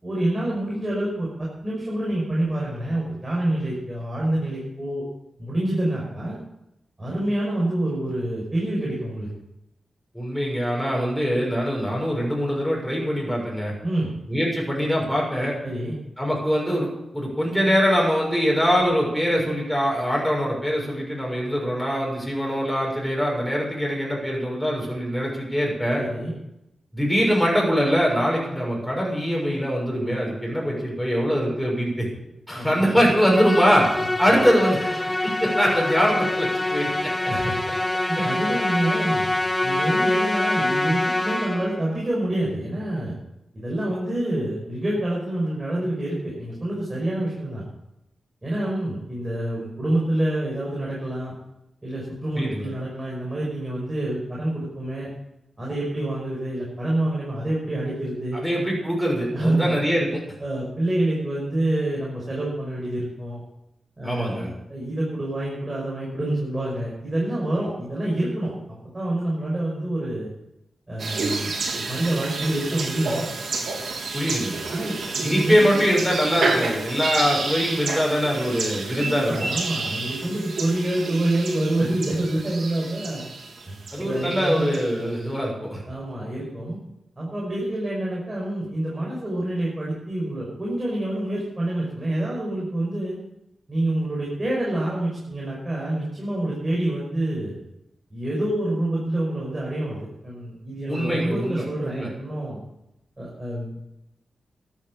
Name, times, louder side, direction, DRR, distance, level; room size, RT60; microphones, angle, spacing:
voice 1, 0.0-5.0 5.4-6.4 7.0-9.3 13.8-14.1 15.6-16.0 26.0-26.3 32.5-32.9 37.3-37.5 38.1-39.3 39.6-43.1 43.5-47.6 48.4-51.3 51.8-55.1 55.6-58.4 59.3-59.8 60.4-63.4 64.0-68.5 68.9-70.3 70.9-73.3 74.7-75.6 79.0-83.2 83.7-84.8 85.9-86.8 87.2-93.2 93.7-97.5 98.1-102.6 103.2-103.9, right 1 dB, 25° right, -5 dB, 5.9 m, -27 dB
voice 2, 10.1-13.7 14.3-15.6 16.2-26.0 26.9-32.1 32.5-33.9 34.2-36.9 52.4-52.7 58.4-60.2 64.0-64.5 74.1-74.6 75.2-79.5 83.9-85.8 100.9-102.1, equal, ahead, -3 dB, 7.0 m, -23 dB
Musical instrument, 33.3-41.8, left 2 dB, 15° left, 1.0 m, -25 dB
sound 1, 71.0-85.0, right 3 dB, 70° right, 3.4 m, -30 dB
13.0 x 9.4 x 7.5 m, 0.87 s
cardioid pair, 70°, 0 cm